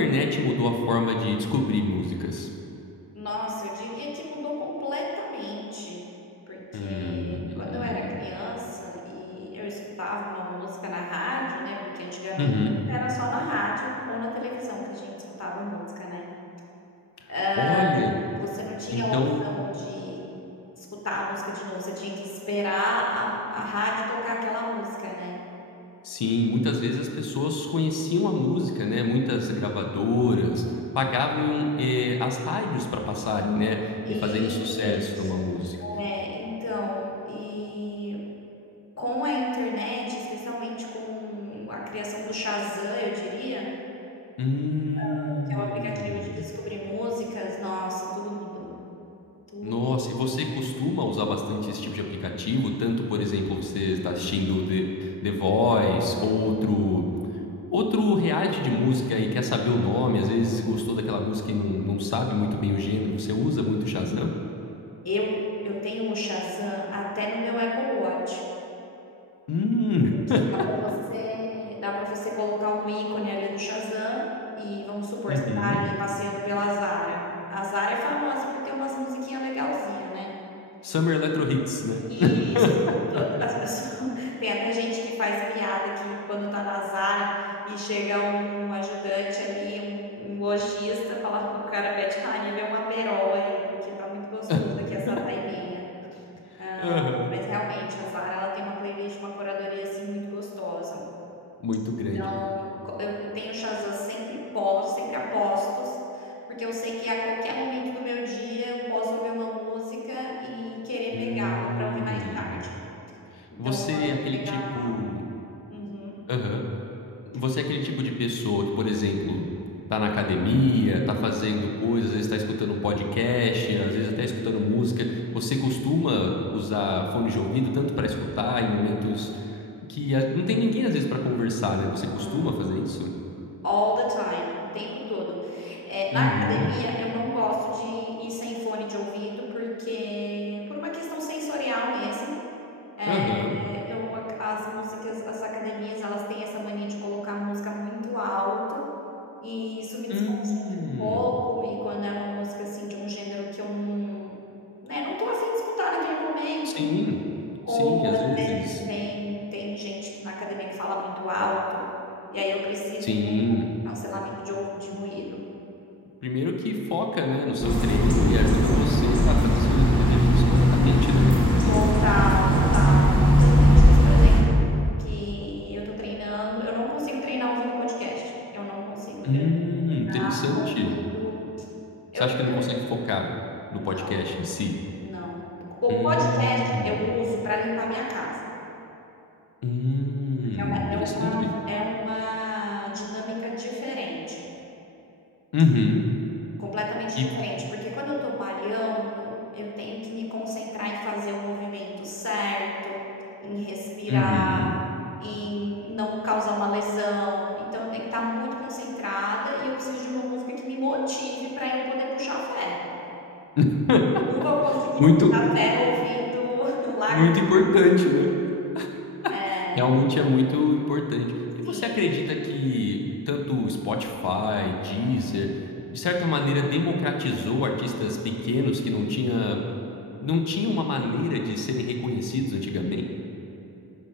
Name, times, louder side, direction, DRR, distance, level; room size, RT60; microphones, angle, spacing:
voice 1, 0.0-2.5 6.7-8.1 12.4-12.8 17.6-18.2 18.9-19.4 26.0-30.6 30.9-33.9 34.2-35.8 44.4-46.3 49.6-57.1 57.7-64.3 69.5-70.7 75.3-75.8 80.8-83.2 94.5-94.6 95.1-95.2 96.8-97.3 101.6-102.3 111.1-112.6 113.4-115.2 116.3-116.6 117.3-119.4 119.9-129.6 129.9-133.1 136.1-136.7 143.1-143.6 150.1-151.2 156.8-157.2 157.8-158.8 163.0-163.7 166.2-171.3 171.6-171.8 179.2-181.0 182.2-182.8 183.0-183.3 183.7-184.8 185.9-187.0 189.6-191.5 195.5-196.0 197.2-197.3 204.1-204.7 213.6-214.3 215.0-215.3 217.1-218.3 218.7-218.9 219.2-223.0 223.3-225.6 225.9-229.6 230.2-233.0, left 3 dB, 80° left, 3 dB, 0.6 m, -25 dB
voice 2, 3.1-6.0 6.5-12.5 12.9-15.1 15.4-16.2 17.3-17.9 18.4-19.2 19.4-20.2 20.8-25.3 34.1-35.3 35.8-38.2 39.0-43.7 45.0-48.8 49.5-49.9 65.0-65.4 65.6-68.4 70.3-74.2 74.6-77.2 77.5-80.3 81.9-82.6 82.9-95.8 96.6-101.0 102.1-106.3 106.6-112.8 113.6-114.0 114.3-115.0 115.7-116.1 132.0-132.5 133.6-142.3 143.0-148.9 149.4-154.3 154.8-156.9 157.6-161.9 162.3-163.6 163.8-165.4 168.7-168.9 171.7-173.1 173.4-174.5 175.0-179.4 179.9-181.4 182.1-182.6 183.7-184.1 185.0-185.4 185.8-188.5 190.6-194.5 196.6-203.0 203.4-204.7 205.2-212.9 214.3-215.0 215.3-217.3 217.6-217.8 219.3-219.9 221.6-222.1, left 2 dB, 40° left, -2 dB, 1.1 m, -29 dB
sound 1, 167.6-174.4, equal, 10° left, 1.4 m, -18 dB
5.4 x 4.3 x 5.2 m, 2.9 s
wide cardioid pair, 50°, 39 cm